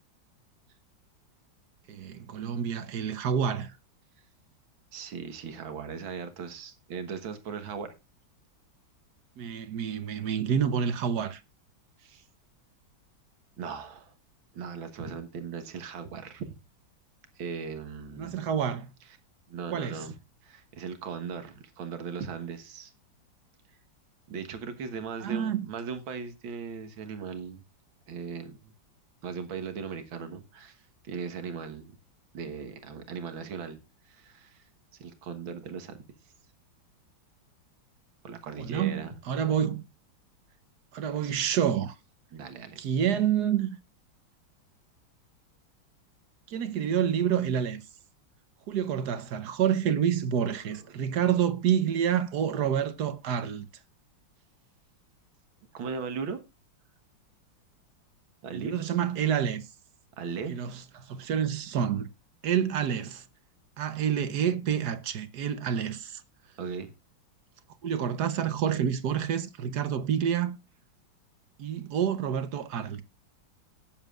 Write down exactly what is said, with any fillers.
Eh, en Colombia, el jaguar. Sí, sí, jaguares hay hartos. Entonces estás por el jaguar. Me, me, me, me inclino por el jaguar. No, no, lastimosamente no es el jaguar. No es el Em, jaguar. no, ¿Cuál no, es? no. Es el cóndor, el cóndor de los Andes. De hecho, creo que es de más de Ah, un, más de un país tiene ese animal. eh, Más de un país latinoamericano, ¿no? Tiene ese animal de a- animal nacional. Es el cóndor de los Andes. Por la bueno, cordillera. ahora voy, ahora voy yo. Dale, dale. ¿Quién, quién escribió el libro El Aleph? Julio Cortázar, Jorge Luis Borges, Ricardo Piglia o Roberto Arlt. ¿Cómo se llama el libro? El libro se ¿Alif? llama El Aleph y ¿Aleph? los- las opciones son El Aleph, A L E P H, El Aleph. Ok. Julio Cortázar, Jorge Luis Borges, Ricardo Piglia y o Roberto Arlt.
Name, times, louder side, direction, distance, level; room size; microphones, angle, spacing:
voice 1, 1.9-3.8 9.4-11.4 18.2-18.9 19.7-20.1 25.2-25.7 38.6-39.8 40.9-41.9 42.8-43.7 46.5-47.8 48.7-53.7 58.5-59.7 60.5-62.1 62.4-63.2 63.8-66.2 67.8-70.6 71.6-73.0, right 8 dB, 60° right, 1.3 m, -28 dB
voice 2, 4.9-7.9 12.0-12.3 13.6-14.1 14.5-16.5 17.4-18.4 19.5-20.1 20.4-22.9 24.3-27.6 28.1-28.7 29.2-32.0 32.3-33.8 34.1-34.6 35.0-36.0 38.2-39.2 41.1-41.3 42.3-42.8 50.9-51.0 55.7-56.4 58.4-58.7 60.2-60.5 66.6-66.9, right 6 dB, 85° right, 2.1 m, -38 dB
18.0 x 7.3 x 2.4 m
omnidirectional pair, 2.1 m